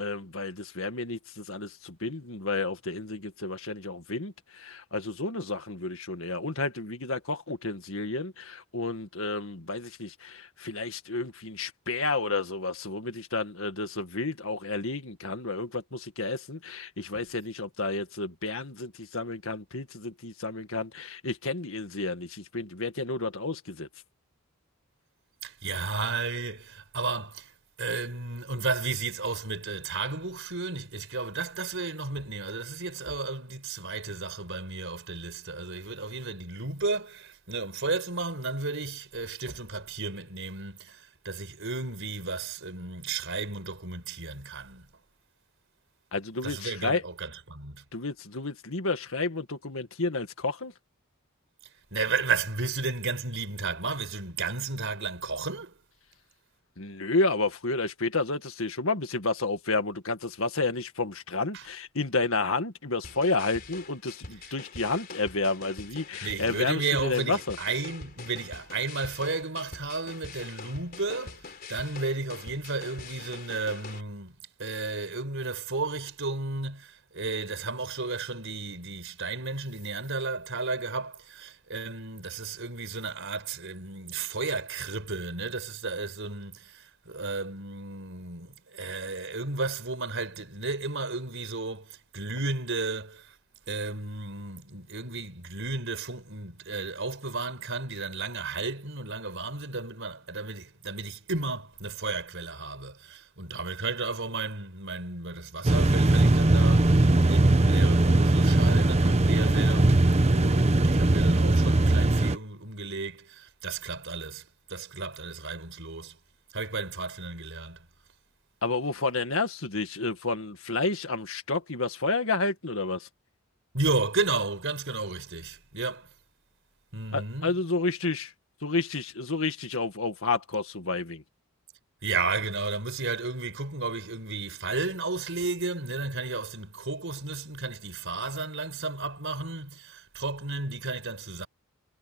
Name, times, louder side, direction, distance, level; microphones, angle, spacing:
voice 1, 0.0-23.9 46.1-47.0 47.9-50.7 56.8-67.6 118.6-123.1 127.1-128.3 128.6-131.2, left 3 dB, 65° left, 1.9 m, -31 dB
voice 2, 25.4-27.5 27.8-44.9 46.4-47.8 51.9-55.7 61.5-61.6 64.4-64.6 66.2-71.4 71.7-74.3 74.6-93.3 93.7-114.4 114.7-116.2 116.5-117.8 123.7-126.1 126.9-127.5 132.0-141.5, right 3 dB, 60° right, 5.1 m, -33 dB
sound 1, 63.0-74.0, left 4 dB, 45° left, 3.3 m, -44 dB
sound 2, 105.6-112.4, right 2 dB, 30° right, 0.9 m, -20 dB
head